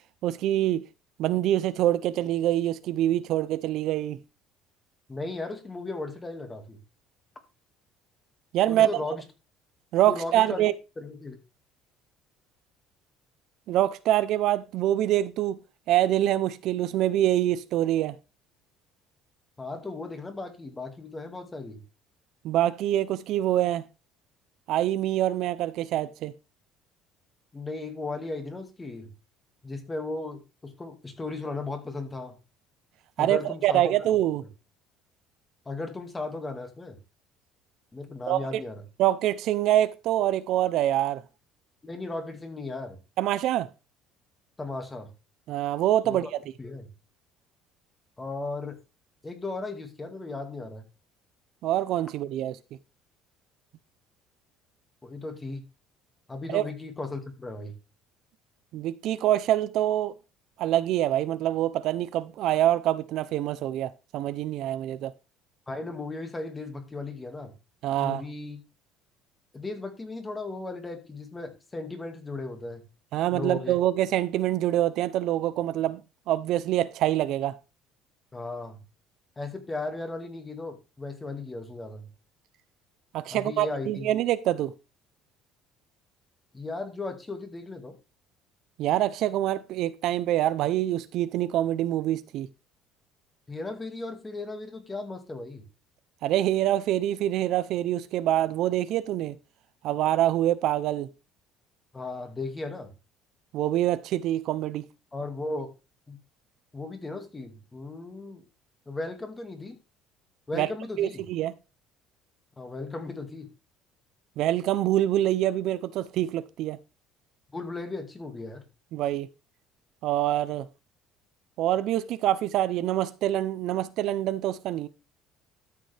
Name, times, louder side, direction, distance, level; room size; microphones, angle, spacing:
voice 1, 0.2-0.8 1.2-4.2 8.5-8.9 9.9-10.7 13.7-15.6 15.9-18.2 22.4-23.8 24.7-26.3 33.2-34.4 38.3-38.6 39.0-41.2 43.2-43.7 45.5-46.3 51.6-52.6 56.5-56.7 58.7-60.2 60.6-65.1 67.8-68.2 73.1-76.0 76.3-77.5 83.1-84.7 88.8-92.5 96.2-99.4 99.8-101.1 103.5-104.8 110.5-110.7 111.0-111.5 114.4-116.8 118.9-119.3 120.0-120.7 121.6-124.9, right 13 dB, 60° right, 0.6 m, -25 dB
voice 2, 5.1-6.8 8.7-9.2 10.1-10.7 11.0-11.4 19.6-21.8 27.5-29.1 29.6-32.4 33.2-33.9 34.4-34.5 35.7-37.0 37.9-38.8 41.8-43.0 44.6-45.1 46.0-46.3 46.6-46.9 48.2-48.8 49.2-50.8 55.0-55.6 56.3-57.8 65.7-67.5 68.0-68.6 69.5-72.8 73.3-73.8 78.3-78.8 79.4-82.1 83.3-84.1 86.5-88.0 93.5-95.6 101.9-102.9 105.1-105.7 106.1-106.2 106.7-108.4 108.9-109.8 110.5-111.3 112.6-113.5 117.5-118.6, left 2 dB, 15° left, 2.0 m, -36 dB
13.0 x 6.7 x 3.4 m
cardioid pair, 135°, 0 cm